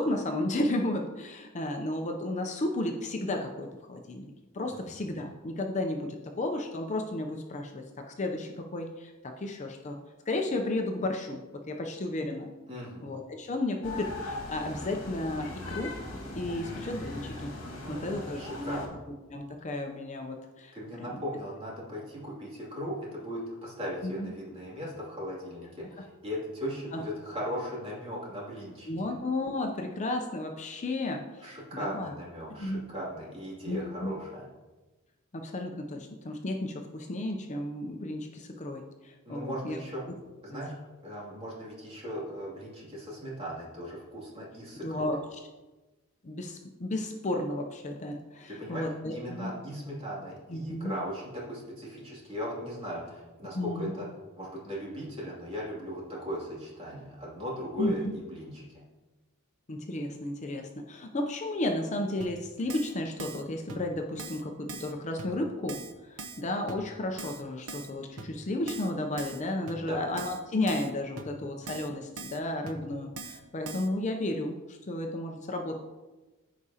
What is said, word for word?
на самом деле, вот. Э, но вот у нас суп будет всегда какой-то в холодильнике. Просто всегда. Никогда не будет такого, что он просто у меня будет спрашивать: "Так, следующий какой? Так, еще что?" Скорее всего, я приеду к борщу, вот я почти уверена. Мгм. Вот. А еще он мне купит, а, обязательно икру и испечет блинчики. Вот это тоже Шикарно. прям прям такая у меня вот, Ты мне прям такая. напомнила, надо пойти купить икру. Это будет поставить ее на Мгм. видное место в холодильнике, и это тёще А. будет хороший намек на блинчики. Вот, прекрасно, вообще. Шикарный Да. намек, Мгм. шикарный, и идея Мгм. хорошая. Абсолютно точно, потому что нет ничего вкуснее, чем блинчики с икрой. Ну, Вот, можно я еще, знаешь, э, можно ведь еще, э, блинчики со сметаной тоже вкусно и с икрой. Да, вообще, бес бесспорно вообще, да. Ты понимаешь, Вот именно поэтому и сметана, и икра Мгм. очень такой специфический. Я вот не знаю, насколько это, Мгм. может быть, на любителя, но я люблю вот такое сочетание: одно, другое и Мгм. блинчики. Интересно интересно. Ну, а почему нет? На самом деле сливочное что-то, вот если брать, допустим, какую-то тоже красную рыбку, да, очень хорошо тоже что-то вот чуть-чуть сливочного добавить, да, оно даже Да. оно оттеняет даже вот эту вот соленость, да, рыбную. Поэтому я верю, что это может сработать.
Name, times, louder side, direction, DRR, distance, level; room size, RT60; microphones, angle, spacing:
voice 1, 0.0-10.0 10.3-12.5 13.0-15.9 16.3-17.5 17.9-18.8 19.3-21.2 24.0-24.3 26.0-26.1 26.9-27.0 28.9-32.1 32.6-32.8 33.6-34.1 35.3-39.8 40.5-40.6 44.8-45.4 46.2-49.5 50.5-50.9 53.6-53.9 57.8-58.1 59.7-65.8 66.0-75.7, left 1 dB, 35° left, 3 dB, 0.6 m, -33 dB
voice 2, 12.7-13.0 17.8-19.0 20.7-29.1 31.4-34.4 39.3-40.0 40.4-40.7 41.0-45.1 48.5-48.8 49.1-54.1 54.4-58.7 69.8-70.0, equal, 25° right, -5 dB, 2.5 m, -38 dB
sound 1, 13.8-18.9, left 2 dB, 65° left, 1.7 m, -40 dB
Keyboard (musical), 62.2-62.3 62.7-62.9 63.2-63.4 63.7-63.8 64.2-64.4 64.7-64.9 65.2-65.3 65.7-65.9 66.2-66.4 66.7-66.8 67.2-67.4 67.7-67.9 68.2-68.3 68.7-68.9 69.2-69.4 69.7-69.8 70.2-70.4 70.7-70.9 71.2-71.3 71.7-71.9 72.2-72.4 72.7-72.8 73.2-73.4 73.7-73.9, right 4 dB, 85° right, 0.8 m, -41 dB
14.0 x 4.9 x 2.8 m, 1.2 s
head